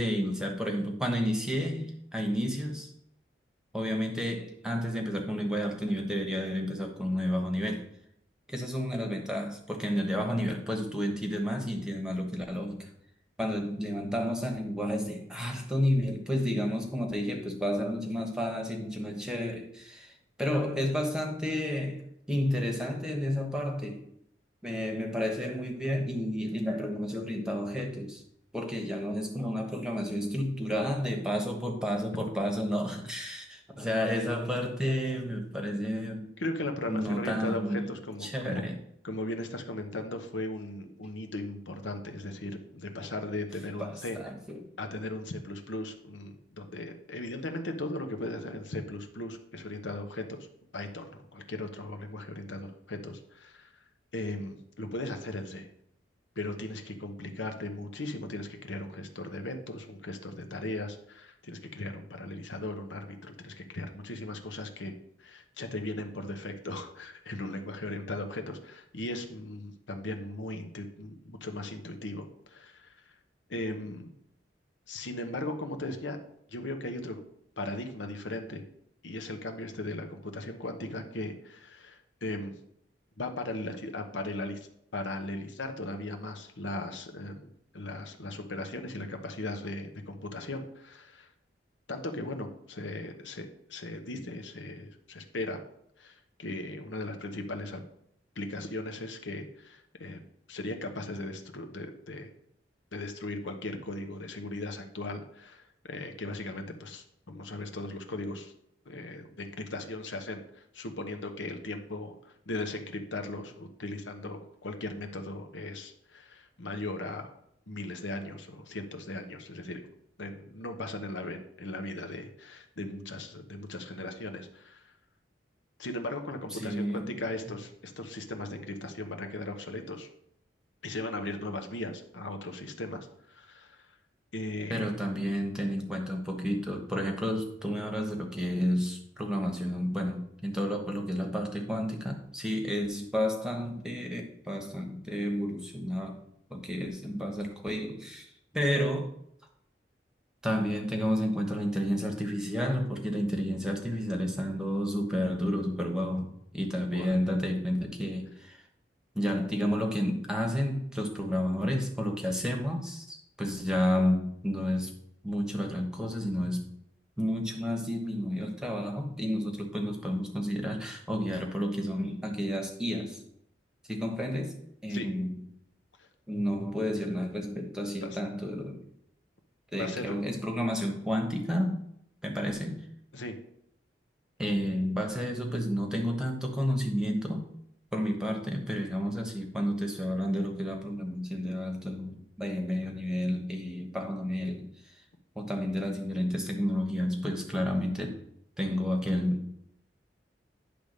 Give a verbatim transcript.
de iniciar, por ejemplo, cuando inicié a inicios, obviamente antes de empezar con un lenguaje de alto nivel debería haber empezado con uno de bajo nivel. Esas son una de las ventajas, porque en el de bajo nivel pues tú entiendes más y entiendes más lo que es la lógica. Cuando levantamos a lenguajes de alto nivel, pues digamos, como te dije, pues va a ser mucho más fácil, mucho más chévere. Pero es bastante interesante en esa parte. Me, me parece muy bien y, y la programación orientada a objetos, porque ya no es como una programación estructurada de paso por paso por paso, no. O sea, esa parte me parece Creo que la programación no orientada a objetos, tan como, como, chévere. como bien estás comentando, fue un, un hito importante. Es decir, de pasar de tener un C Bastante. a tener un C++, mm, donde evidentemente todo lo que puedes hacer en C++ es orientado a objetos, Python o cualquier otro lenguaje orientado a objetos, eh, lo puedes hacer en C, pero tienes que complicarte muchísimo, tienes que crear un gestor de eventos, un gestor de tareas, tienes que crear un paralelizador, un árbitro, tienes que crear muchísimas cosas que ya te vienen por defecto en un lenguaje orientado a objetos, y es mm, también muy, intu- mucho más intuitivo. Em, Sin embargo, como te decía, yo veo que hay otro paradigma diferente, y es el cambio este de la computación cuántica que em, va a paraleliz- a paraleliz- paralelizar todavía más las, em, las, las operaciones y la capacidad de, de computación. Tanto que, bueno, se, se- se dice, se, se espera que una de las principales aplicaciones es que eh, serían capaces de, destru- de, de- de destruir cualquier código de seguridad actual, eh, que básicamente, pues, como sabes, todos los códigos eh, de encriptación se hacen suponiendo que el tiempo de desencriptarlos utilizando cualquier método es mayor a miles de años o cientos de años, es decir, eh, no pasan en la, ve- en la vida de, de muchas, de muchas generaciones. Sin embargo, con la computación Sí, cuántica estos, estos sistemas de encriptación van a quedar obsoletos y se van a abrir nuevas vías a otros sistemas. pero Eh, también ten en cuenta un poquito, por ejemplo, tú me hablas de lo que es programación, bueno, en todo lo, lo que es la parte cuántica, sí, es bastante, bastante evolucionado lo que es en base al código, pero también tengamos en cuenta la inteligencia artificial, porque la inteligencia artificial está dando súper duro, súper guau, y también Buah. date cuenta que ya digamos lo que hacen los programadores o lo que hacemos, pues ya no es mucho la gran cosa, sino es mucho más disminuido el trabajo y nosotros pues nos podemos considerar o guiar por lo que son aquellas I As. ¿Sí comprendes? Sí, Em, no puedo decir nada al respecto así va, a s- tanto va a de, ser creo que es un... programación cuántica, me parece. Sí, En base a eso, pues no tengo tanto conocimiento por mi parte, pero digamos así, cuando te estoy hablando de lo que es la programación de alto, de medio nivel, eh, bajo nivel, o también de las diferentes tecnologías, pues claramente tengo aquel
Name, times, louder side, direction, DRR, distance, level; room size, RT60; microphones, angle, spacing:
voice 1, 0.0-2.9 3.7-7.9 8.5-12.9 13.4-20.1 20.4-22.0 22.3-24.0 24.6-28.2 28.5-36.3 36.9-37.9 38.2-38.8 43.8-44.6 126.5-127.0 134.7-146.2 146.5-149.1 150.4-158.6 159.1-164.9 165.2-166.7 167.2-173.2 173.9-174.6 174.8-175.3 176.3-178.8 179.7-181.8 182.2-182.8 184.4-187.5 187.9-194.7 195.4-198.1 198.6-199.6, equal, 5° right, 2 dB, 1.1 m, -31 dB
voice 2, 36.4-38.7 39.0-44.2 44.8-50.5 50.7-53.7 54.1-55.7 56.4-64.9 65.2-72.9 73.5-74.1 74.9-76.2 76.5-77.2 77.6-78.6 79.0-82.6 83.2-84.7 84.9-91.3 91.9-95.6 96.0-96.1 96.4-97.8 98.4-100.2 100.5-102.3 102.9-108.5 108.9-112.2 112.5-117.3 117.7-119.8 120.2-124.8 125.8-130.1 130.8-133.8 134.3-134.9 156.8-157.1 174.9-175.1 176.0-176.1 178.0-178.2 179.8-180.1 183.1-183.4, left 2 dB, 85° left, 5 dB, 1.0 m, -38 dB
10.5 x 3.5 x 6.5 m, 0.73 s
head